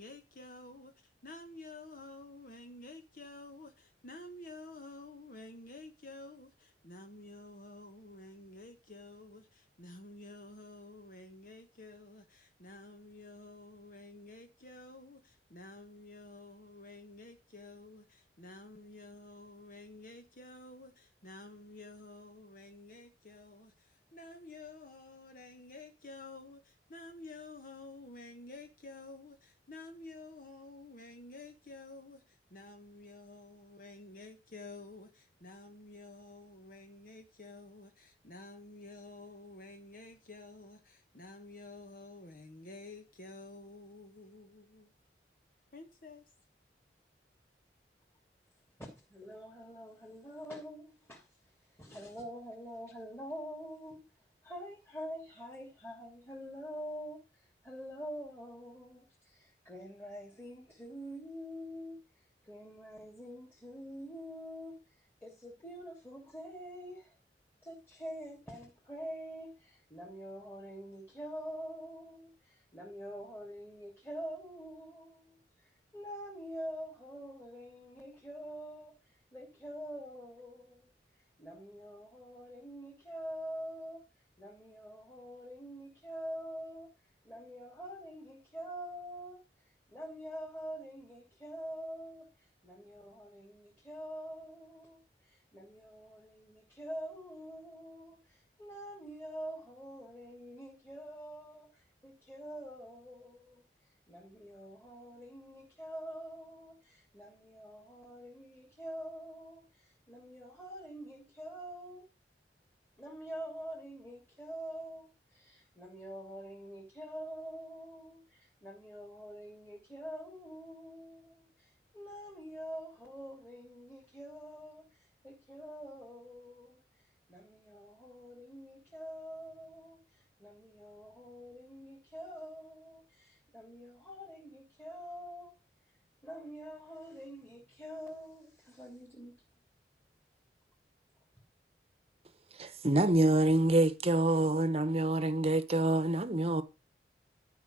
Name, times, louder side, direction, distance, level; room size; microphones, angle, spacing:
voice 1, 0.0-44.9 45.7-46.2, left 2 dB, 50° left, 1.3 m, -51 dB
voice 2, 48.8-51.3 51.7-54.0 54.4-62.0 62.4-64.7 65.2-67.2 67.6-75.4 75.9-78.9 79.3-80.9 81.4-84.0 84.4-86.9 87.2-89.4 89.9-103.6 104.1-112.1 113.0-135.6 136.2-139.3, equal, 10° left, 2.9 m, -46 dB
voice 3, 142.5-146.6, right 1 dB, 35° right, 1.1 m, -27 dB
13.0 x 5.1 x 6.4 m
head